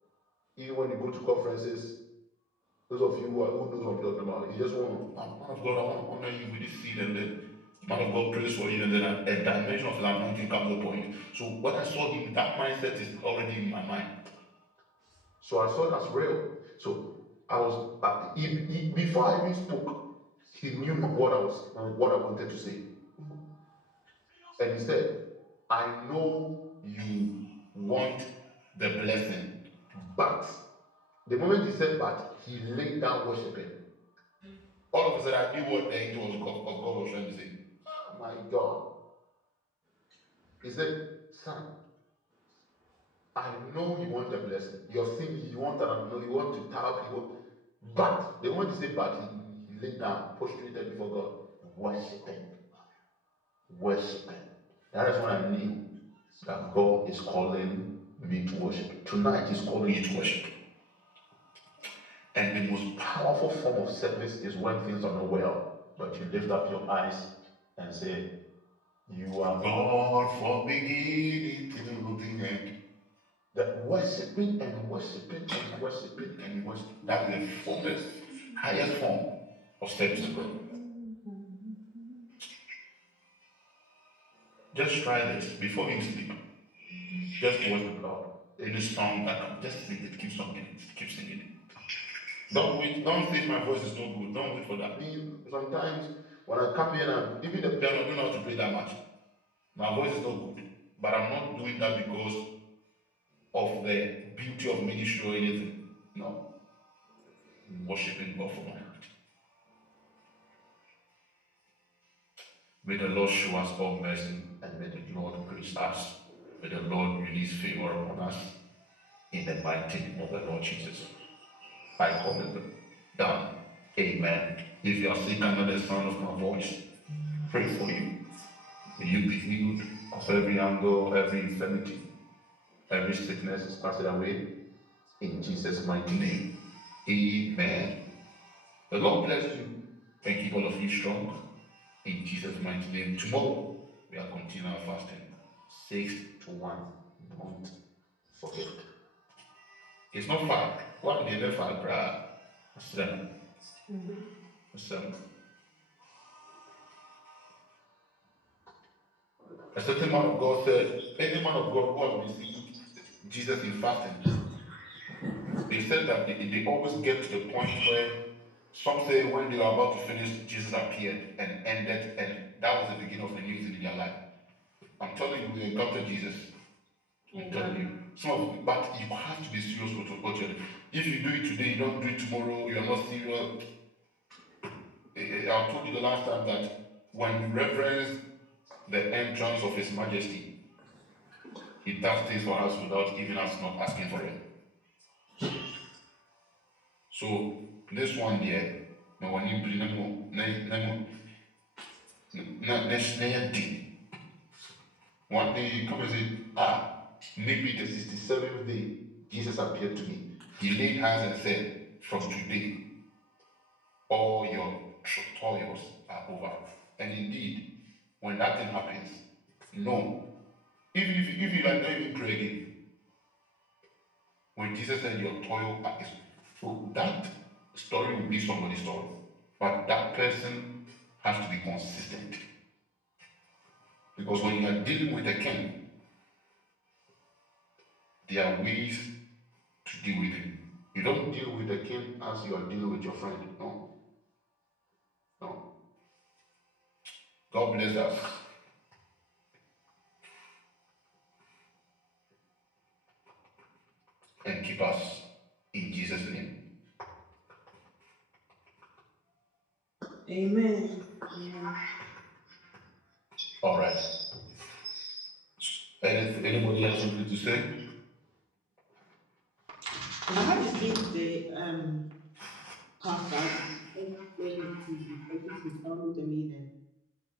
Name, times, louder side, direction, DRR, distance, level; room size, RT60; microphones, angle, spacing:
voice 1, 0.6-1.9 2.9-7.3 7.8-14.1 15.4-16.4 16.8-17.0 17.5-19.8 20.5-22.8 23.2-23.3 24.4-25.1 25.7-26.5 26.8-27.3 27.7-28.3 28.7-29.5 29.9-30.6 31.3-33.7 34.9-37.5 37.9-38.8 40.6-40.9 41.3-41.6 43.4-47.2 47.8-48.1 48.4-51.3 51.6-52.5 53.7-54.4 54.9-55.8 56.4-57.9 58.2-60.4 61.8-65.6 66.0-67.2 67.8-68.2 69.1-72.7 73.5-79.2 79.8-80.7 82.4-82.8 84.7-86.3 87.1-88.2 88.6-91.4 92.1-92.2 92.5-96.1 96.5-98.9 99.8-100.6 101.0-102.4 103.5-105.7 106.1-106.4 107.7-108.9 112.8-116.1 116.4-118.5 119.3-121.3 121.5-126.8 127.4-132.0 132.9-134.4 135.2-139.7 140.2-141.4 142.0-143.6 144.1-145.2 145.7-146.2 146.5-146.8 147.2-147.6 148.4-148.7 149.6-152.2 152.8-153.8 154.1-154.3 154.7-155.2 156.1-157.5 159.7-162.6 163.2-164.2 165.0-165.2 165.7-168.1 168.7-174.1 175.0-176.6 177.3-183.5 185.1-186.7 187.1-188.2 188.9-190.4 191.8-194.3 197.1-197.4 197.9-198.7 199.2-201.3 202.3-203.8 204.6-204.7 205.3-206.3 206.5-206.8 207.4-208.9 209.3-210.2 210.5-211.7 212.0-212.7 214.1-214.7 215.0-216.7 217.0-217.5 218.2-219.2 219.7-220.1 220.9-222.5 224.6-226.1 226.6-227.1 227.7-229.1 229.6-230.7 231.2-232.2 234.2-235.7 238.3-239.1 239.9-240.5 240.9-243.7 245.4-245.5 247.5-248.5 250.2-250.5 254.4-255.2 255.7-256.5 261.5-262.2 263.6-263.9 264.6-265.3 265.6-267.7 270.3-271.2 272.4-272.7 273.3-273.8 274.6-274.8 275.1-275.2 275.5-275.6, equal, 15° left, -11 dB, 5.4 m, -32 dB
voice 2, 75.5-75.8 76.2-76.3 77.0-77.2 77.6-77.9 78.3-78.7 80.1-82.3 86.7-87.7 91.7-92.6 116.3-116.5 119.4-119.5 120.8-120.9 121.6-122.2 127.1-127.5 135.3-135.4 148.5-148.6 153.9-154.1 159.4-159.7 162.5-162.6 164.2-165.7 167.6-167.9 177.3-177.8 184.3-184.4 190.8-191.0 191.4-191.8 195.3-195.9 201.8-202.0 207.2-207.3 260.3-261.7 263.4-263.5 263.9-264.3, equal, ahead, -8 dB, 4.1 m, -37 dB
voice 3, 269.8-272.0 273.0-273.6 273.9-274.1 274.4-276.7, right 1 dB, 30° right, -4 dB, 2.6 m, -33 dB
18.0 x 9.3 x 3.8 m, 0.87 s
head